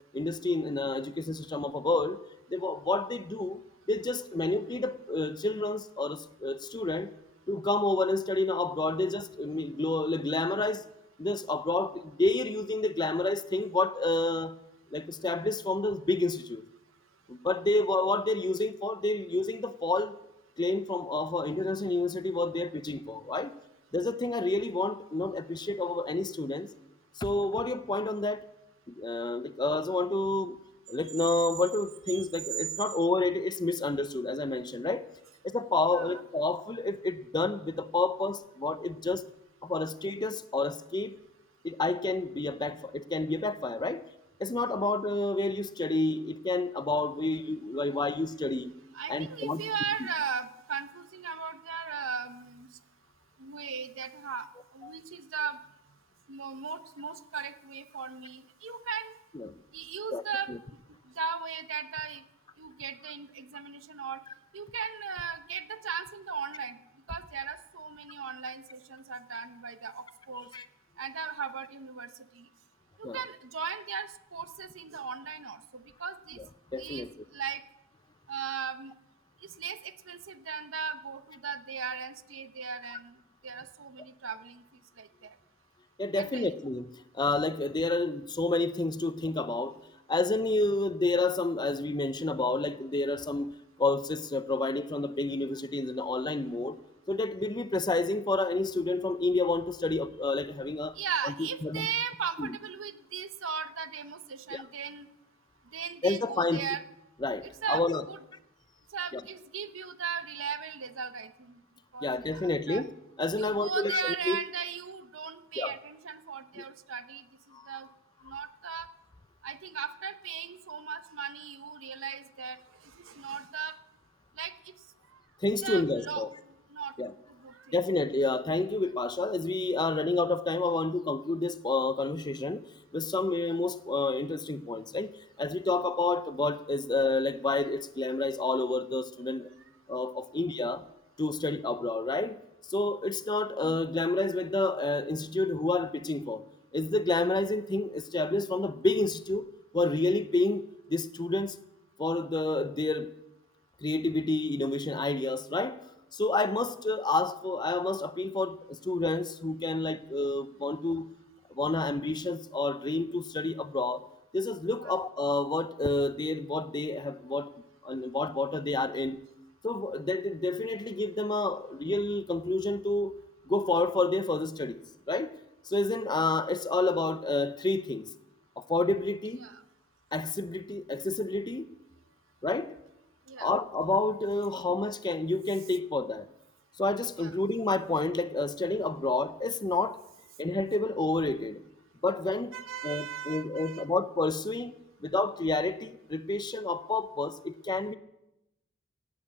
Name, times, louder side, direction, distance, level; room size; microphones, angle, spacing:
voice 1, 0.1-2.2 2.5-3.6 3.9-7.1 7.5-10.8 11.2-14.5 14.9-16.6 17.3-20.1 20.6-23.5 23.9-26.7 27.2-28.5 28.9-30.6 30.9-35.1 35.4-39.2 39.6-41.2 41.6-44.0 44.4-48.7 49.1-49.6 54.8-54.9 59.3-59.5 60.1-60.2 60.5-60.6 70.5-70.7 73.0-73.2 76.7-77.1 86.0-86.9 87.1-89.8 90.1-93.5 93.8-96.8 97.1-101.0 101.2-101.9 102.4-102.5 104.5-104.6 106.0-106.6 107.2-108.0 109.1-109.2 112.0-112.9 113.2-114.4 115.6-115.7 116.6-116.7 117.5-117.7 118.3-118.4 125.4-126.3 127.0-127.1 127.7-132.6 132.9-135.1 135.4-139.5 139.9-140.8 141.2-142.4 142.7-146.4 146.7-149.5 149.7-151.6 152.0-153.1 153.8-155.8 156.1-161.1 161.5-164.0 164.3-167.5 167.8-169.2 169.6-173.2 173.5-175.3 175.7-178.1 178.6-179.4 180.1-181.7 182.4-182.7 183.4-186.3 186.8-190.0 190.4-191.6 192.0-192.5 192.8-194.7 195.0-197.9, left 2 dB, 20° left, 0.5 m, -29 dB
voice 2, 35.9-36.2 44.8-44.9 48.9-52.7 53.4-54.5 54.7-55.6 56.3-59.2 59.7-60.5 61.2-62.2 62.6-64.2 64.5-66.8 67.1-70.5 71.0-72.5 73.0-76.4 76.8-77.1 77.3-77.6 78.3-78.9 79.4-83.1 83.4-84.6 85.0-85.4 86.1-86.5 101.0-105.1 105.7-106.8 107.4-108.2 108.9-111.6 111.9-112.8 113.4-117.9 118.2-118.9 119.4-123.8 124.4-124.5 125.6-126.9 127.4-127.7 129.9-130.0 135.6-135.8 164.8-165.0 179.4-179.6 183.3-183.5 187.2-187.3 192.5-193.9, right 6 dB, 70° right, 0.9 m, -37 dB
16.5 x 8.8 x 8.6 m
head